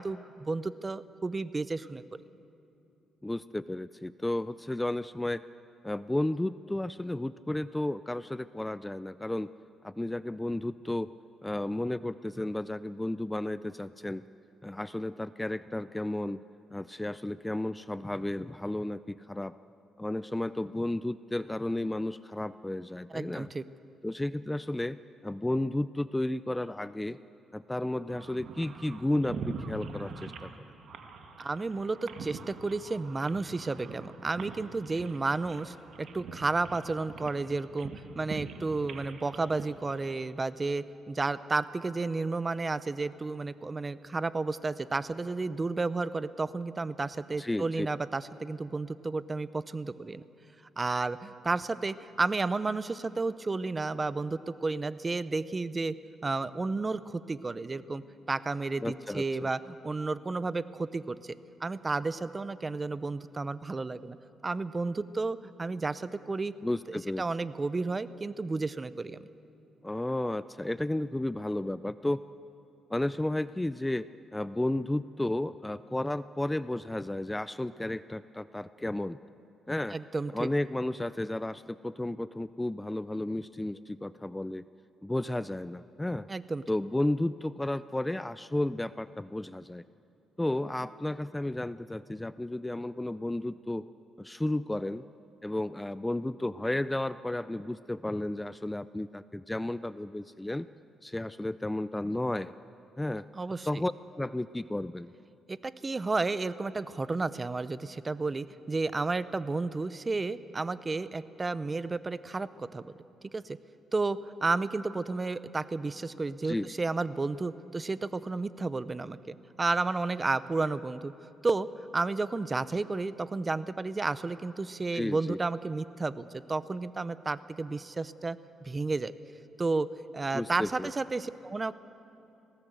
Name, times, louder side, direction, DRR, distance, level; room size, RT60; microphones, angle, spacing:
voice 1, 0.0-2.0 23.1-23.6 31.4-50.2 50.8-55.9 56.2-58.0 58.3-61.4 61.6-64.2 64.4-66.5 66.9-69.2 79.9-80.5 86.3-86.6 103.3-103.8 105.5-112.9 113.3-113.6 113.9-121.1 121.4-121.7 121.9-128.4 128.6-129.1 129.6-131.7, right 3 dB, 25° right, 16 dB, 0.7 m, -32 dB
voice 2, 3.2-5.4 5.8-9.5 9.8-11.1 11.4-14.3 14.6-16.4 16.7-19.6 20.0-23.5 24.0-27.2 27.5-30.5 47.4-47.9 58.8-59.5 66.6-67.2 69.8-72.2 72.9-74.1 74.3-79.2 79.7-80.0 80.3-84.6 85.0-86.3 86.7-89.8 90.4-93.9 94.2-95.0 95.4-100.7 101.0-102.5 103.0-103.3 103.7-103.9 104.2-105.1 116.4-116.7 124.9-125.4 130.3-130.9, left 1 dB, 10° left, 15 dB, 0.4 m, -33 dB
David O vastness audio, 28.1-40.5, right 4 dB, 65° right, 1.7 m, -44 dB
20.0 x 17.0 x 8.0 m, 2.8 s
cardioid pair, 90°, 0 cm